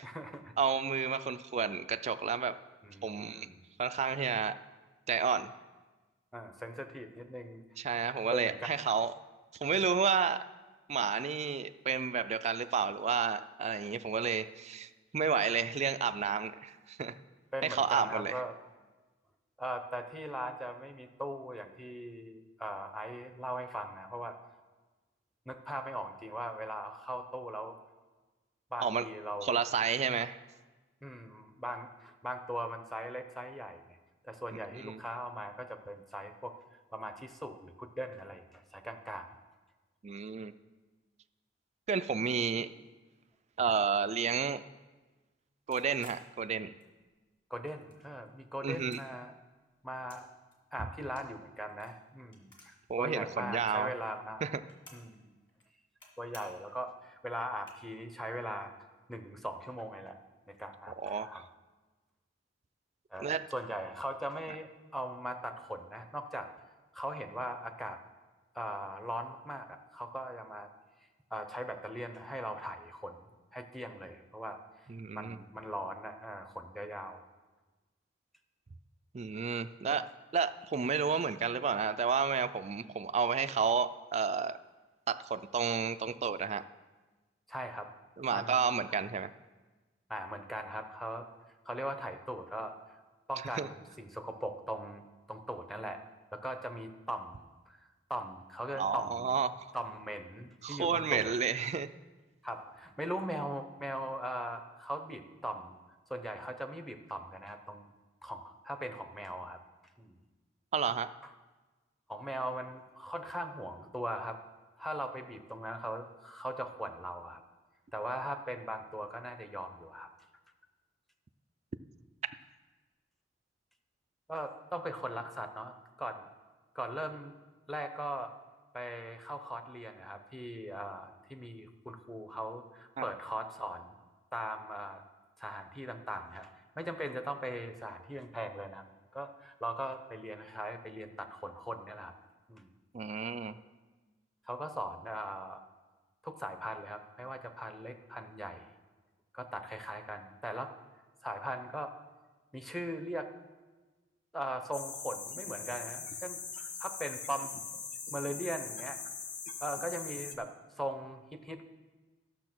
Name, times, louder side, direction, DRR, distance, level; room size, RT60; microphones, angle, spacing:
voice 1, 0.0-0.5 2.8-3.5 6.3-7.6 8.3-8.5 17.5-18.6 19.6-24.4 25.5-27.8 28.7-29.6 31.0-34.0 34.2-36.5 36.9-39.3 40.4-40.5 42.6-42.7 47.5-49.3 49.8-50.3 50.7-54.4 54.9-55.3 56.2-58.7 59.1-60.2 60.5-61.4 63.1-63.3 63.5-66.5 66.9-68.0 68.5-70.7 71.3-74.6 75.1-77.2 79.9-80.0 87.5-87.9 88.3-88.6 90.1-91.3 91.6-92.7 93.3-96.0 96.3-97.8 98.1-99.3 99.7-101.3 102.4-105.8 106.1-107.9 108.2-109.6 110.0-110.1 112.1-114.4 114.8-117.4 117.9-120.1 124.3-126.2 126.7-127.3 127.7-128.3 128.7-134.0 134.3-135.0 135.4-138.8 139.1-142.1 142.5-142.7 144.5-145.6 146.2-148.7 149.3-150.7 151.2-151.9 152.5-153.3 154.3-157.5 158.1-159.0 159.6-160.5 160.8-161.7, equal, ahead, 5 dB, 0.7 m, -40 dB
voice 2, 0.6-2.6 3.0-3.5 3.8-4.6 5.1-5.5 7.8-9.1 9.6-10.5 10.9-17.1 17.6-18.4 28.8-29.1 29.4-30.4 34.8-35.0 40.0-40.5 41.9-42.7 43.6-44.6 45.7-46.7 48.6-49.0 52.9-53.9 54.4-54.6 60.9-61.3 63.2-63.4 74.9-75.4 79.1-84.6 85.1-86.6 88.2-89.3 93.6-93.7 98.7-99.7 100.6-101.9 110.7-111.1 133.0-133.1 142.9-143.5, right 6 dB, 35° right, 12 dB, 0.4 m, -31 dB
sound 1, 45.7-47.2 47.5-48.3 48.6-50.3 50.5-52.9 53.2-53.3 53.5-55.2 55.5-56.1 56.3-56.7 57.2-57.3 57.5-58.2, left 2 dB, 25° left, 2.1 m, -57 dB
sound 2, 154.7-160.4, left 5 dB, 45° left, 0.8 m, -41 dB
13.0 x 6.6 x 6.1 m, 1.2 s
head